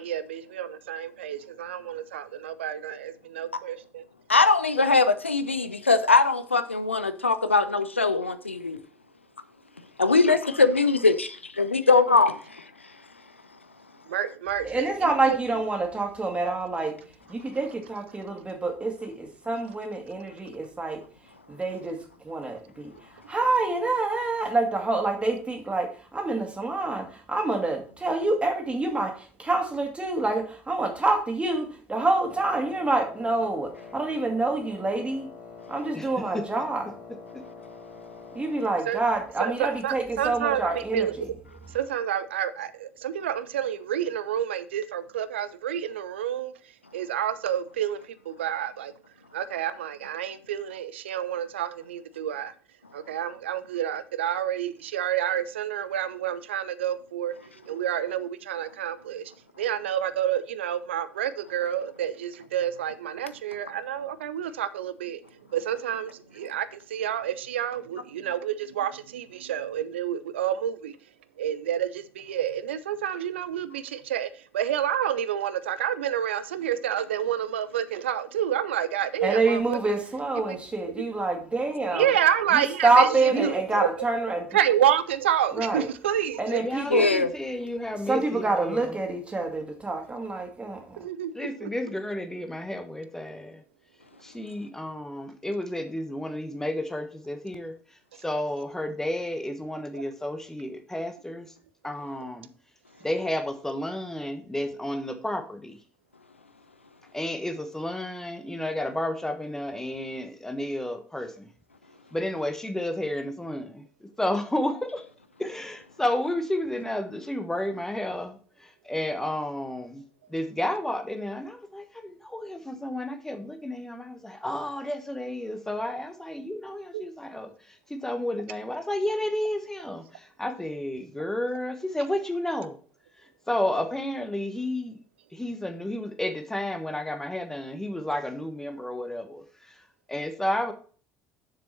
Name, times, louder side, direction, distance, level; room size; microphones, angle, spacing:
voice 1, 0.0-4.0 14.1-15.4 38.6-39.0 39.4-41.1 41.7-46.5 46.9-48.0 48.3-48.9 49.3-52.5 52.9-57.3 57.6-59.2 59.6-65.2 65.5-70.9 71.4-79.8 80.5-80.6 81.8-83.8 84.5-86.6 91.0-91.7 99.9-100.0 102.2-102.3 126.9-127.0, right 10 dB, 70° right, 0.5 m, -29 dB
voice 2, 4.3-8.8 10.0-11.3 11.6-12.6 86.9-87.3, left 3 dB, 85° left, 0.4 m, -21 dB
voice 3, 14.6-16.9 17.3-21.0 21.5-22.0 22.2-35.3 35.7-37.0 38.3-41.1 79.2-82.1 82.5-84.4 85.5-85.9 86.4-87.0 88.1-91.1, right 3 dB, 15° right, 2.2 m, -27 dB
Wind instrument woodwind instrument, 32.2-38.9, left 5 dB, 55° left, 3.1 m, -45 dB
voice 4, 86.6-88.9 91.3-93.6 94.2-97.7 98.2-101.5 101.8-102.5 103.0-105.7 107.1-111.5 112.1-113.8 114.2-115.0 115.4-118.4 118.8-120.0 120.3-127.5 127.9-132.8 133.5-135.0 135.3-139.4 140.1-140.7, left 1 dB, 5° left, 1.2 m, -31 dB
6.8 x 6.6 x 4.1 m
figure-of-eight pair, 60°, 6 cm